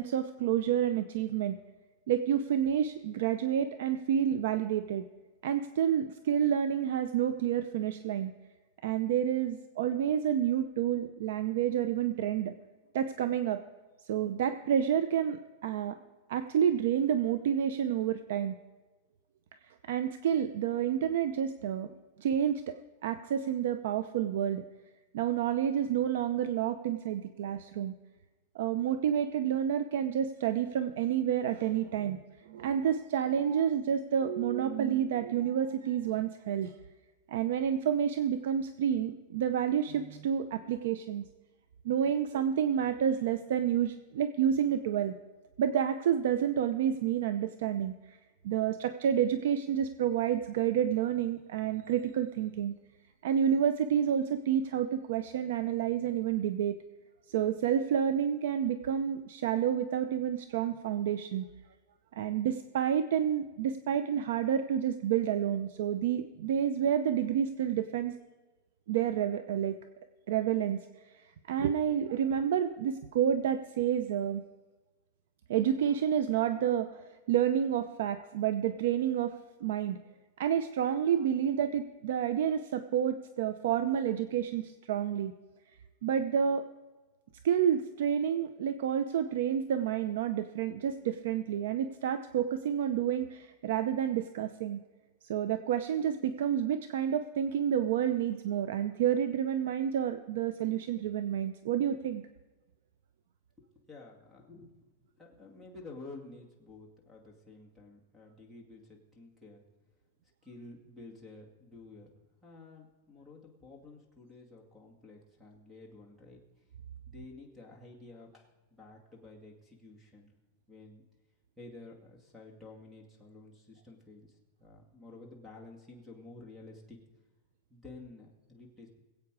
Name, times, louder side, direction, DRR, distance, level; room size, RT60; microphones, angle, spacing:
voice 1, 0.0-1.5 2.1-5.0 5.4-8.3 8.8-12.5 12.9-13.6 14.0-16.0 16.3-18.5 19.8-21.9 22.2-24.6 25.1-27.9 28.5-32.2 32.4-36.7 37.3-41.3 41.8-45.1 45.6-48.2 48.4-52.8 53.2-56.8 57.3-61.4 62.1-68.1 68.9-69.8 70.3-70.8 71.1-74.4 75.5-80.0 80.4-85.3 86.0-86.7 87.4-94.8 95.3-102.2, right 9 dB, 70° right, 11 dB, 0.6 m, -29 dB
voice 2, 103.6-104.7 105.2-109.6 110.4-116.4 117.1-120.3 120.7-121.0 121.6-127.0 127.7-129.0, left 3 dB, ahead, 0 dB, 2.2 m, -51 dB
21.0 x 8.4 x 4.8 m, 1.2 s
supercardioid pair, 155°, 0 cm